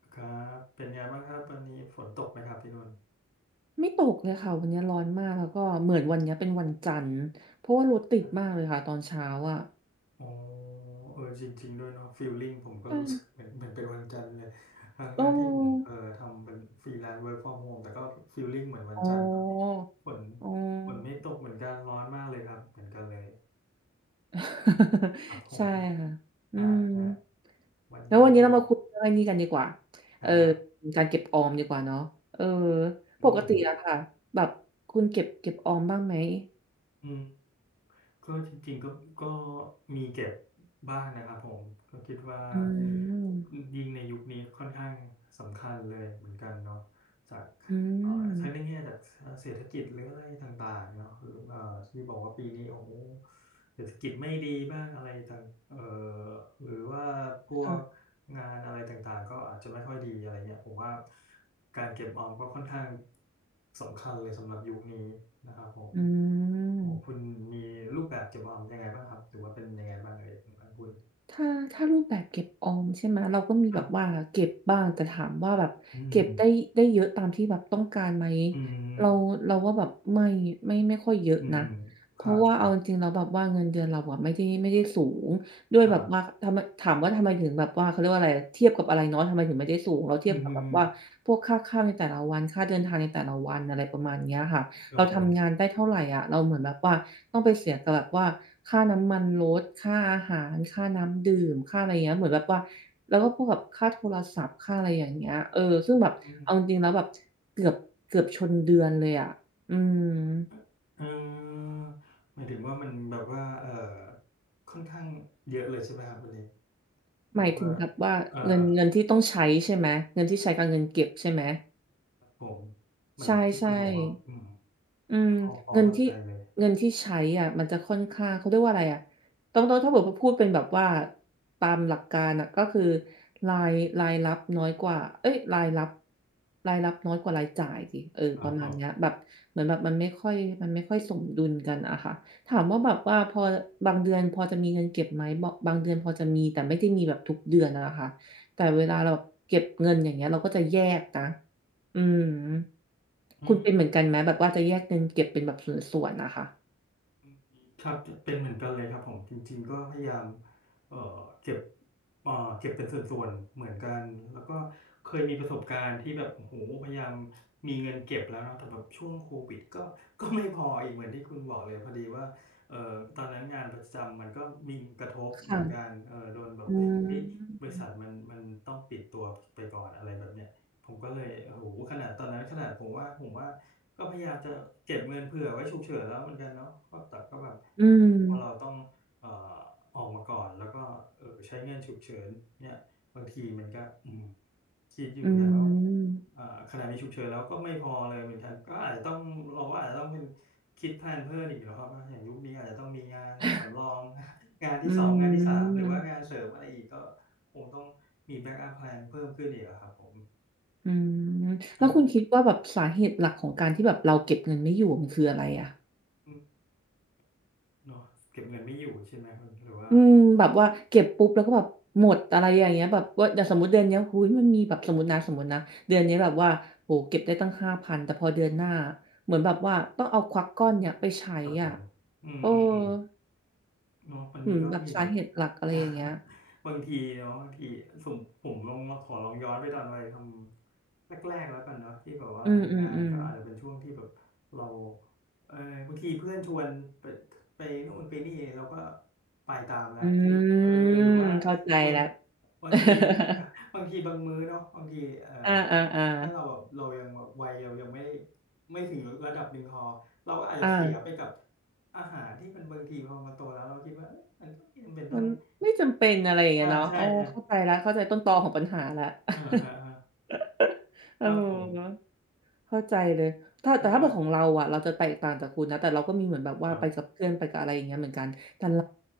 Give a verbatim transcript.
ครับ เป็นไงบ้างครับวันนี้ฝนตกไหมครับที่นู่นไม่ตกเลยค่ะวันนี้ร้อนมากแล้วก็เหมือนวันนี้เป็นวันจันทร์เพราะว่ารถติดมากเลยค่ะตอนเช้าอะอ๋อเออจริงๆด้วยเนาะฟีลลิงผมก็รู้สึกใช่เหมือนเหมือนเป็นวันจันทร์เลยเอทั้งๆที่ผมเอ่ออทำเป็น Freelance work from home แต่ก็ฟีลลิงเหมือนวันอ๋จันทร์เนาะอฝนอ๋อ ฝนไม่ตกเหมือนกันร้อนมากเลยครับเหมือนกันเลยครับผใช่มค่ะอืมครับๆวันแล้ววันนี้นี้เรามาคุยเรื่องไอ้นี่กันดีกว่าเออครับการเก็บออมดีกว่าเนาะเออปกติอืมอะค่ะแบบคุณเก็บเก็บออมบ้างไหมอืม ก็จริงๆก็ก็มีเก็บบ้างนะครับผมก็คิดว่าอืมยิ่งในยุคนี้ค่อนข้างสำคัญเลยเหมือนกันเนาะจากอืเอ่อทั้งในมแง่จากเอ่อเศรษฐกิจหรืออะไรต่างๆเนาะหรือเอ่อที่บอกว่าปีนี้โอ้โฮเศรษฐกิจไม่ดีบ้างอะไรต่างเอ่อหรือว่าพวกค่ะงานอะไรต่างๆก็อาจจะไม่ค่อยดีอะไรเงี้ยผมว่าการเก็บออมก็ค่อนข้างสำคัญเลยสำหรับยุคนี้นะครับผม อืม ของคุณมีรูปแบบเก็บออมยังไงบ้างครับหรือว่าเป็นยังไงบ้างเอ่ยของทางคุณถ้าถ้ารูปแบบเก็บออมใช่ไหมเราก็มีครับแบบว่าเก็บบ้างแต่ถามว่าแบบอืมเก็บได้ได้เยอะตามที่แบบต้องการไหมอืเรามเราว่าแบบไม่ไม่ไม่ค่อยเยอะอืนะมเพราะว่าเอาครับจริงๆแล้วแบบว่าเงินเดือนเราอะไม่ได้ไม่ได้สูงด้วยๆครับแบบว่าทำไมถามว่าทำไมถึงแบบว่าเขาเรียกว่าอะไรเทียบกับอะไรเนาะทำไมถึงไม่ได้สูงเราเทียบอืกับแบบว่ามพวกค่าข้าวในแต่ละวันค่าเดินทางในแต่ละวันอะไรประมาณเนี้ยค่ะเราครับผมทำงานได้เท่าไรอะเราเหมือนแบบว่าต้องไปเสียกับแบบว่า ค่าน้ำมันรถค่าอาหารค่าน้ำดื่มค่าอะไรอย่างเงี้ยเหมือนแบบว่าแล้วก็พวกแบบค่าโทรศัพท์ค่าอะไรอย่างเงี้ยเออซึ่งแบบอืมเอาจริงๆแล้วแบบเกือบเกือบชนเดือนเลยอะอืมเออหมายถึงว่ามันแบบว่าเอ่อค่อนข้างเยอะเลยใช่ไหมครับอันนี้หมายถึงแบบว่าแบบว่าเอ่เงินอเงินที่ต้องใช้ใช่ไหมเงินที่ใช้กับเงินเก็บใช่ไหมครับผมเหมือนที่ใช่คุณบอกว่าๆ อืมอืมพอพอเข้าเงินที่ใจเลยเงินที่ใช้อะมันจะค่อนข้างเขาเรียกว่าอะไรอะต้องต้องถ้าเกิดว่าพูดเป็นแบบว่าตามหลักการอะก็คือรายรายรับน้อยกว่าเอ๊ยรายรับรายรับน้อยกว่ารายจ่ายสิเออประมาณอะฮะเนี้ยแบบเหมือนแบบมันไม่ค่อยมันไม่ค่อยสมดุลกันอะค่ะถามว่าแบบว่าพอบางเดือนพอจะมีเงินเก็บไหมบบางเดือนพอจะมีแต่ไม่ได้มีแบบทุกเดือนอะนะคะแต่เวลาเราแบบเก็บเงินอย่างเงี้ยเราก็จะแยกนะอือฮึ อืม คุณเป็นเหมือนกันไหมแบบว่าจะแยกเงินเก็บเป็นแบบส่วนๆน่ะค่ะอืมครับจะเป็นเหมือนกันเลยครับผมจริงๆก็พยายามเอ่อเก็บเอ่อเก็บเป็นส่วนๆเหมือนกันแล้วก็เคยมีประสบการณ์ที่แบบโอ้โฮพยายามมีเงินเก็บแล้วเนาะแต่แบบช่วงโควิดก็ก็ไม่พออีกเหมือนที่คุณบอกเลยพอดีว่าเอ่อตอนนั้นงานประจำมันก็มีกระทบเหมือนกัค่ะนเอ่อโดนแบบอืเฮ้ยบริษัทมมันมันต้องปิดตัวไปก่อนอะไรแบบเนี้ยผมก็เลยโอ้โฮขนาดตอนนั้นขนาดผมว่าผมว่า ก็พยายามจะเก็บเงินเผื่อไว้ฉุกเฉินแล้วเหมือนกันเนาะก็แต่ก็แบบอืมพอเราต้องเอ่อออกมาก่อนแล้วก็เอ่อใช้เงินฉุกเฉินเนี่ยบางทีมันก็อืมคิดอยู่อืเหมือนกันว่ามอ่าขณะมีฉุกเฉินแล้วก็ไม่พอเลยเหมือนกันก็อาจจะต้องเราก็อาจจะต้องเป็นคิดแพลนเพิ่มอีกนะครับว่าอย่างยุคนี้อาจจะต้องมีงานสำรองงานอืที่สองงงานที่สามหรือว่างานเสริมอะไรอีกก็คงต้องมีแบ็กอัปแพลนเพิ่มขึ้นอีกอะครับผมอืมแล้วคุณคิดว่าแบบสาเหตุหลักของการที่แบบเราเก็บเงินไม่อยู่มันคืออะไรอะอืมเนาะเก็บเงินไม่อยู่ใช่ไหมคุณหรือว่า อืมแบบว่าเก็บปุ๊บแล้วก็แบบหมดอะไรอย่างเงี้ยแบบว่าอย่างสมมุติเดือนเนี้ยโอ้โฮมันมีแบบสมมุตินะสมมุตินะเดือนนี้แบบว่าโอ้โฮเก็บได้ตั้งห้าพันแต่พอเดือนหน้าเหมือนแบบว่าต้องเอาควักก้อนเนี้ยไปใช้อะครับผมอืเออ มๆๆเนาะมันอืมแบบมีก็มี สาเหตุหลักอะไรอย่างเงี้ย บางทีเนาะบางทีสมผมลองมาขอลองย้อนไปตอนวัยทำแรกๆแล้วกันเนาะที่แบบว่าอืทำงานก็อาจจะมๆๆเป็นช่วงที่แบบเราเอ่อบางทีเพื่อนชวนไปไปนู่นไปนี่เราก็ไปตามอืแล้วเฮ้ยเออหรือมว่าเข้าใจบางแล้ว บางทีบางทีบางมื้อเนาะบางทีเอ่ออาๆๆถ้าเราแบบเรายังแบบวัยเรายังไม่ไม่ถึงระดับหนึ่งพอเราก็อาจจะอาเสียไปกับ อาหารที่มันบางทีพอมาโตแล้วเราคิดว่าเอ๊ะมันก็ไม่จำเป็นต้องมันไม่จำเป็นอะไรอย่างเงี้ยอาเนาะอ๋อใช่เข้าใจแล้วเข้าใจต้นตอของปัญหาแล้ว ๆอะฮะๆ เครับผมออเข้าใจเลยถ้าแต่ถ้าเผื่อของเราอะเราจะแตกต่างจากคุณนะแต่เราก็มีเหมือนแบบว่าครับไปกับเพื่อนไปกับอะไรอย่างเงี้ยเหมือนกันแต่เรา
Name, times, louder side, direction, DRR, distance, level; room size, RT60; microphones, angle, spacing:
voice 1, 0.1-2.9 8.2-8.3 10.2-19.4 20.0-20.4 20.9-23.4 25.5-25.8 26.6-27.1 27.9-28.5 30.2-30.5 33.2-33.5 37.0-37.3 37.9-43.0 43.5-45.1 45.4-47.8 48.0-61.4 61.7-63.0 63.7-66.1 66.8-71.0 73.7-73.8 75.9-76.4 78.5-79.1 81.4-81.9 82.2-82.7 85.9-86.1 90.3-90.8 94.9-95.3 106.2-106.5 110.5-110.6 111.0-114.1 114.7-116.5 117.4-117.8 118.3-118.7 122.4-122.7 123.2-124.6 125.4-126.4 138.4-138.8 153.4-153.6 157.2-160.6 160.9-161.6 162.2-177.2 177.6-180.5 180.8-187.6 188.3-188.8 189.2-192.8 193.1-194.3 195.0-195.7 196.3-200.3 200.8-204.3 204.6-207.1 207.5-207.9 208.3-210.2 211.8-212.0 216.3-216.4 217.8-220.0 231.6-231.8 232.2-232.9 234.0-235.1 235.7-240.5 241.1-244.3 244.5-244.9 245.5-247.2 247.6-249.0 249.5-251.4 251.8-252.0 252.6-255.9 256.2-258.2 258.7-260.0 260.3-261.3 261.9-265.3 266.6-267.3 269.3-270.0 271.2-271.7 273.8-274.1 276.6-276.8, left 1 dB, 50° left, 2 dB, 3.1 m, -39 dB
voice 2, 3.8-7.3 7.7-9.7 12.9-13.2 15.2-15.8 19.0-19.8 20.4-21.0 24.3-26.2 26.5-27.2 28.1-28.7 28.9-29.7 30.2-30.5 30.8-32.1 32.4-32.9 33.2-34.1 34.3-34.5 34.9-36.4 42.5-43.5 47.7-48.5 57.7-57.8 65.9-67.0 71.3-78.5 79.0-81.7 82.3-90.3 90.7-90.9 91.3-98.4 98.7-106.2 106.5-107.1 107.6-107.8 108.1-109.3 109.7-110.5 117.3-121.6 123.2-124.2 125.1-126.1 126.6-129.0 129.5-131.1 131.6-133.0 133.4-135.9 136.6-149.2 149.5-151.4 151.9-152.7 153.5-156.5 175.5-175.7 176.7-177.3 177.7-177.8 187.8-188.4 195.2-196.2 203.4-203.7 204.9-206.0 210.8-215.7 219.9-221.7 221.9-229.0 229.3-231.8 232.4-233.1 234.5-236.2 242.4-243.3 250.0-252.1 252.7-253.4 255.4-256.3 260.6-260.9 265.1-267.2 267.5-269.6 270.3-272.0 272.7-273.3 273.6-276.9 277.2-278.8, right 3 dB, 25° right, 10 dB, 0.3 m, -25 dB
8.7 x 5.0 x 2.2 m, 0.34 s
head